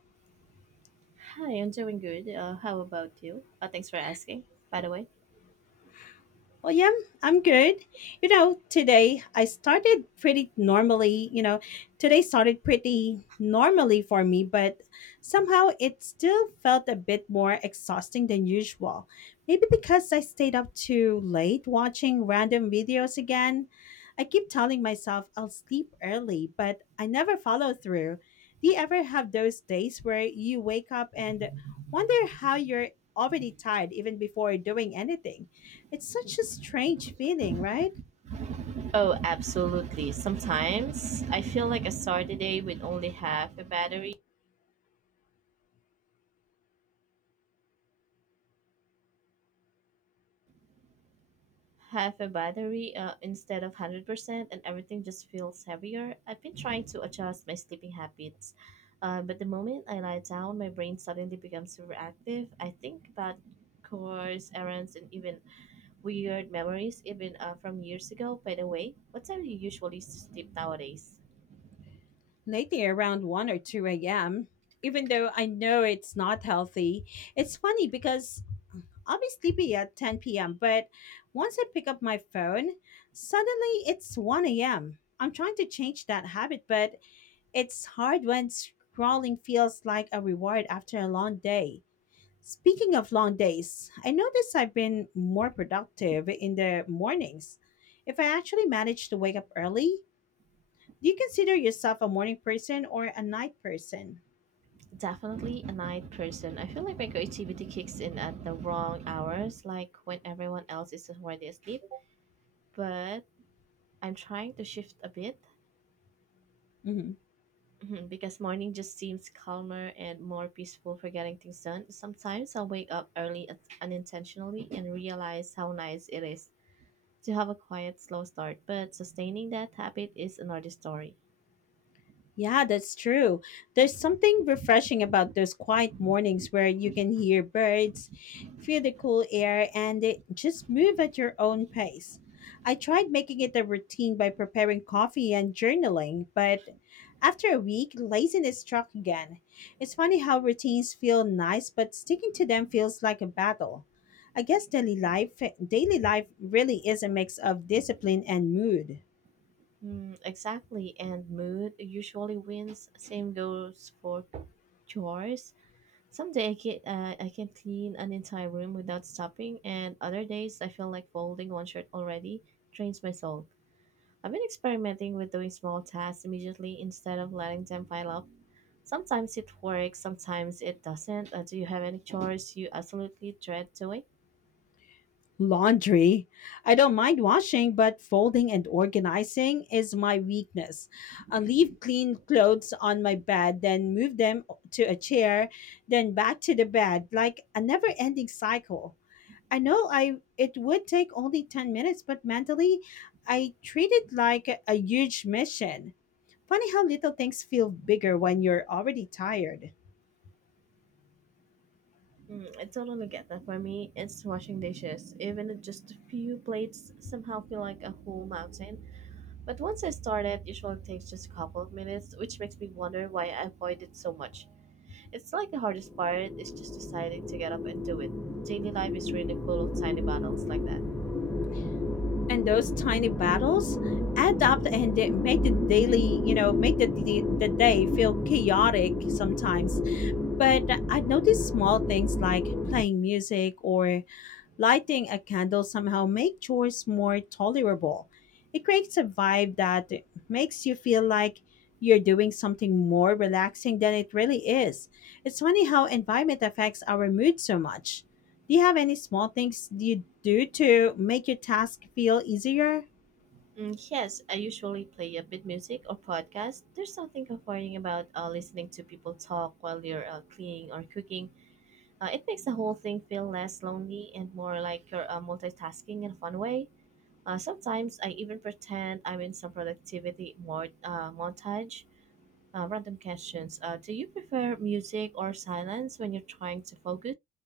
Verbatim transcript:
Hi, I'm doing good. Uh, how about you? Uh, thanks for asking, by the way. Well, yeah, I'm good. You know, today I started pretty normally, you know, today started pretty normally for me, but somehow it still felt a bit more exhausting than usual. Maybe because I stayed up too late watching random videos again. I keep telling myself I'll sleep early, but I never follow through. Do you ever have those days where you wake up and wonder how you're already tired even before doing anything? It's such a strange feeling, right? Oh, absolutely. Sometimes I feel like I start the day with only half a battery. Half a battery uh, instead of one hundred percent, and everything just feels heavier. I've been trying to adjust my sleeping habits, uh, but the moment I lie down, my brain suddenly becomes super active. I think about chores, errands, and even weird memories, even uh, from years ago. By the way, what time do you usually sleep nowadays? Lately, around one or two a m, even though I know it's not healthy, it's funny because I'll be sleepy at ten p m, but once I pick up my phone, suddenly it's one a m. I'm trying to change that habit, but it's hard when scrolling feels like a reward after a long day. Speaking of long days, I notice I've been more productive in the mornings. If I actually manage to wake up early, do you consider yourself a morning person or a night person? Definitely a night person. I feel like my creativity kicks in at the wrong hours, like when everyone else is already asleep. But I'm trying to shift a bit Mhm. mhm, because morning just seems calmer and more peaceful for getting things done. Sometimes I'll wake up early at- unintentionally and realize how nice it is to have a quiet, slow start. But sustaining that habit is another story. Yeah, that's true. There's something refreshing about those quiet mornings where you can hear birds, feel the cool air, and it just move at your own pace. I tried making it a routine by preparing coffee and journaling, but after a week, laziness struck again. It's funny how routines feel nice, but sticking to them feels like a battle. I guess daily life daily life really is a mix of discipline and mood. Mm, exactly, and mood usually wins. Same goes for chores. Some day I can uh, I can clean an entire room without stopping, and other days I feel like folding one shirt already drains my soul. I've been experimenting with doing small tasks immediately instead of letting them pile up. Sometimes it works, sometimes it doesn't. Uh, do you have any chores you absolutely dread doing? Laundry. I don't mind washing, but folding and organizing is my weakness. I leave clean clothes on my bed, then move them to a chair, then back to the bed, like a never ending cycle. I know I it would take only ten minutes, but mentally, I treat it like a huge mission. Funny how little things feel bigger when you're already tired. Mm, I totally get that. For me, it's washing dishes. Even just a few plates somehow feel like a whole mountain. But once I start it, usually takes just a couple of minutes, which makes me wonder why I avoid it so much. It's like the hardest part is just deciding to get up and do it. Daily life is really full of tiny battles like that. And those tiny battles add up and they make the daily you know make the, the, the day feel chaotic sometimes, but I've noticed small things like playing music or lighting a candle somehow make chores more tolerable. It creates a vibe that makes you feel like you're doing something more relaxing than it really is. It's funny how environment affects our mood so much. Do you have any small things you do to make your task feel easier? Mm, yes, I usually play a bit music or podcast. There's something comforting about uh, listening to people talk while you're uh, cleaning or cooking. Uh, it makes the whole thing feel less lonely and more like you're uh, multitasking in a fun way. Uh, sometimes I even pretend I'm in some productivity more uh, montage. Uh, random questions. Uh, do you prefer music or silence when you're trying to focus?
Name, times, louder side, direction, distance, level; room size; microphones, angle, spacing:
voice 1, 1.2-4.4 4.7-5.1 31.3-32.2 35.9-37.1 37.4-37.8 38.2-44.1 51.8-58.3 58.6-63.5 63.9-71.0 71.5-71.6 104.8-112.0 112.7-113.2 114.0-115.3 117.8-126.4 127.2-131.1 134.5-134.7 135.2-135.3 135.9-136.5 136.8-137.0 138.3-138.7 142.3-142.6 152.4-152.5 155.0-155.1 157.7-157.8 159.8-164.4 164.9-165.4 166.1-172.4 172.7-173.4 174.2-178.4 178.9-184.0 191.3-191.4 191.6-191.7 193.1-193.2 212.3-228.1 228.4-230.8 263.3-276.7 277.3-281.8 282.5-287.1, right 7 dB, 45° right, 0.6 m, -35 dB
voice 2, 6.6-15.9 16.2-28.2 28.6-31.5 31.9-32.9 33.2-35.4 35.6-35.8 36.0-37.9 72.5-74.5 74.8-78.3 78.7-82.7 83.3-84.9 85.2-86.9 87.5-88.7 89.0-91.8 92.7-93.7 94.0-97.4 98.2-100.0 101.0-104.2 116.8-117.2 132.4-142.0 142.4-146.6 146.9-153.8 154.4-159.0 185.4-194.4 194.7-198.9 199.5-205.9 206.5-209.7 232.3-233.8 234.2-240.1 240.4-242.4 242.7-248.0 248.6-250.0 250.3-251.3 251.8-254.8 255.0-258.0 258.5-261.7 262.0-262.8, left 9 dB, 50° left, 0.5 m, -26 dB
sound 1, 225.7-242.8, left 2 dB, 5° left, 0.8 m, -30 dB
2.9 x 2.0 x 2.3 m
cardioid pair, 110°, 17 cm